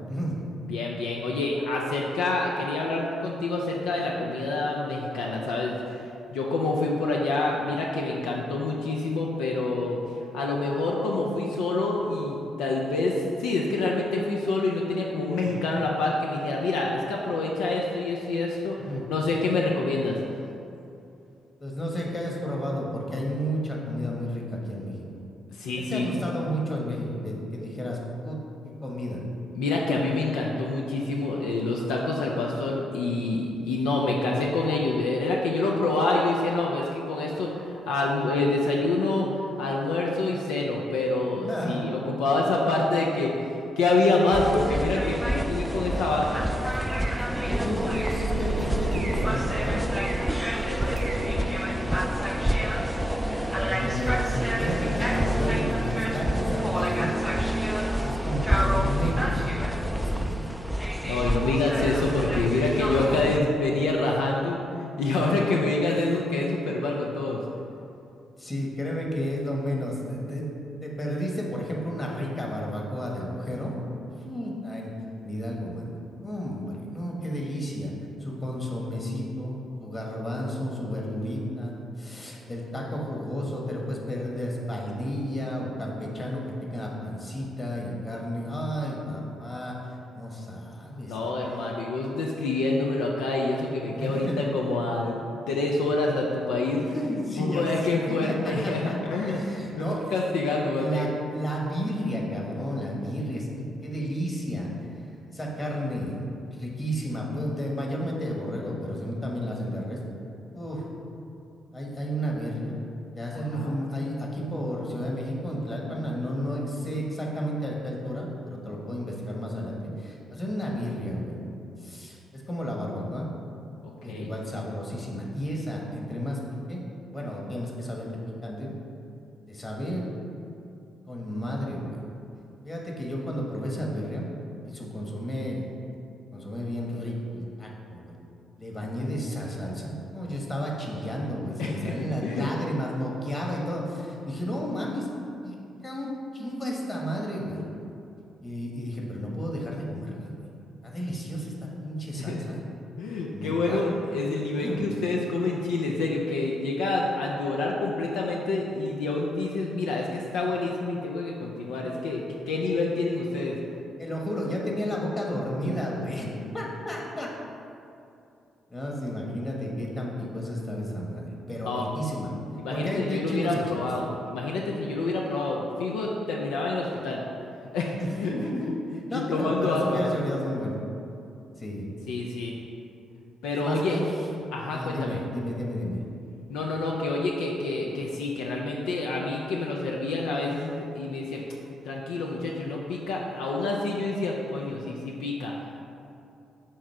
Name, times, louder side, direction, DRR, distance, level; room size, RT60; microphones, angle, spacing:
voice 1, 0.1-0.4 15.4-15.7 18.8-19.0 21.6-25.0 25.8-28.4 28.8-29.2 41.4-41.9 46.7-46.9 47.4-49.8 53.6-57.2 58.0-59.5 59.8-60.5 62.9-63.3 64.0-64.1 68.4-70.5 70.8-73.8 74.2-74.9 75.2-77.9 78.2-91.1 93.9-94.5 96.8-97.7 98.1-100.2 100.8-104.7 105.3-110.0 110.5-110.9 111.7-112.8 113.2-121.4 121.8-123.3 124.0-126.8 127.1-128.1 128.4-128.7 129.5-130.0 131.1-132.0 132.6-134.3 134.6-135.7 136.3-138.1 138.6-145.1 145.4-145.5 145.8-147.6 148.4-150.3 150.8-152.6 153.3-153.8 154.5-154.8 164.0-167.3 168.7-172.3 172.7-173.9 178.0-180.7 181.6-181.9 183.5-184.0 184.7-186.0, equal, 30° left, -2 dB, 1.4 m, -32 dB
voice 2, 0.7-6.0 6.3-10.0 10.3-18.8 19.1-20.2 25.5-26.1 29.5-46.4 50.6-51.6 61.1-67.4 91.1-95.2 95.5-96.8 97.4-99.4 99.7-99.8 100.1-101.1 113.5-113.8 124.1-124.3 141.6-142.5 152.3-152.4 153.0-163.6 171.6-171.9 172.6-177.2 177.7-178.3 179.1-180.0 182.1-182.5 183.4-184.0 184.5-185.2 186.5-191.4 191.8-195.5, left 3 dB, 80° left, -1 dB, 0.5 m, -27 dB
sound 1, 44.3-63.4, equal, 5° right, 0.4 m, -28 dB
sound 2, 46.4-51.3, right 2 dB, 55° right, 0.8 m, -33 dB
7.1 x 3.0 x 4.5 m, 2.6 s
supercardioid pair, 50°, 0 cm